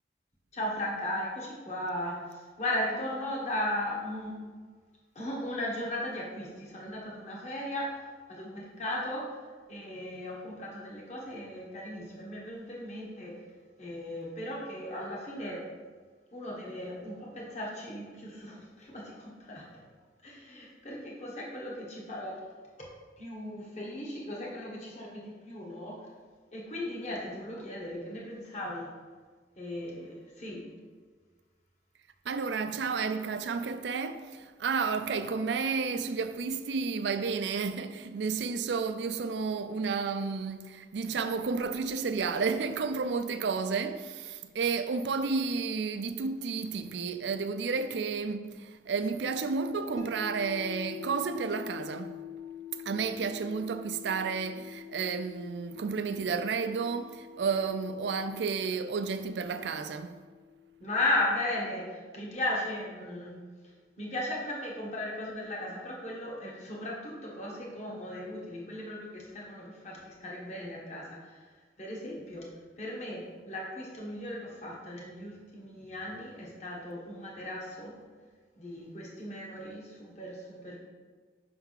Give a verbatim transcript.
Ciao Franca, eccoci qua. Guarda, ritorno da mm, una giornata di acquisti. Sono andata ad una feria, ad un mercato e ho comprato delle cose carinissime. Mi è venuto in mente eh, però che alla fine uno deve un po' pensarci più su prima di comprare. Perché cos'è quello che ci fa più felici, cos'è quello che ci serve di più, no? E quindi niente, ti volevo chiedere che ne pensavi. Eh, sì. Allora, ciao Erika, ciao anche a te. Ah, ok, con me sugli acquisti vai bene, nel senso io sono una, mm, diciamo, compratrice seriale, compro molte cose e un po' di, di tutti i tipi. Eh, devo dire che eh, mi piace molto comprare cose per la casa. A me piace molto acquistare ehm, complementi d'arredo ehm, o anche oggetti per la casa. Ma bene, mi piace, mm, mi piace anche a me comprare cose per la casa, però quello è soprattutto cose comode, utili, quelle proprio che servono per farti stare bene a casa. Per esempio, per me l'acquisto migliore che ho fatto negli ultimi anni è stato un materasso di questi Memory super super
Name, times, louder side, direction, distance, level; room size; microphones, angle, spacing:
voice 1, 0.5-4.3 5.1-8.0 8.3-9.3 9.7-13.4 13.8-15.6 16.3-19.8 20.2-22.4 23.2-26.0 26.5-28.9 29.6-30.6 60.8-63.3 64.0-71.4 71.8-72.4 72.8-78.0 78.6-80.8, left 1 dB, 40° left, 1.2 m, -36 dB
voice 2, 32.3-52.2 52.9-60.1, right 5 dB, 75° right, 0.4 m, -31 dB
sound 1, 50.0-62.1, left 9 dB, 20° left, 0.5 m, -46 dB
5.7 x 3.4 x 5.7 m
head